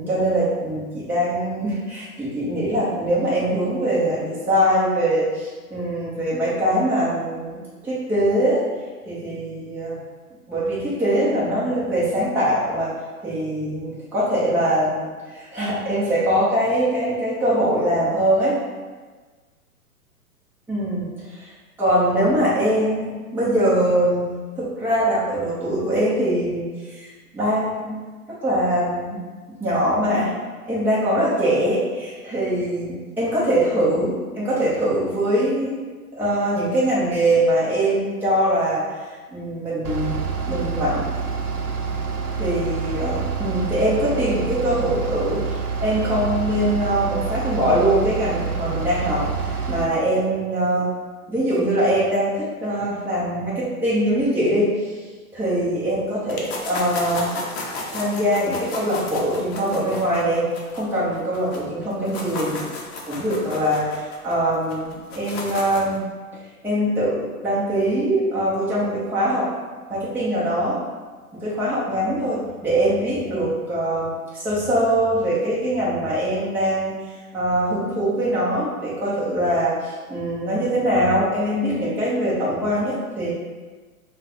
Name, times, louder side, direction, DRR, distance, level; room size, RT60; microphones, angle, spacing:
voice 1, 0.0-8.6 9.1-10.0 10.5-12.9 13.2-18.6 20.7-21.5 21.8-24.3 24.6-28.0 28.3-29.2 29.5-30.3 30.7-35.8 36.2-38.8 39.3-40.2 40.5-41.1 42.4-50.9 51.3-55.0 55.3-57.3 57.9-60.5 60.8-62.6 63.1-66.0 66.3-69.5 69.9-70.8 71.3-77.0 77.3-83.3, right 1 dB, 5° right, -10 dB, 0.9 m, -22 dB
Bus / Idling, 39.8-49.9, right 5 dB, 75° right, 0.7 m, -27 dB
sound 1, 56.3-61.6 61.9-66.0, left 2 dB, 45° left, 0.9 m, -33 dB
5.7 x 2.5 x 3.0 m, 1.4 s
figure-of-eight pair, 120°, 45 cm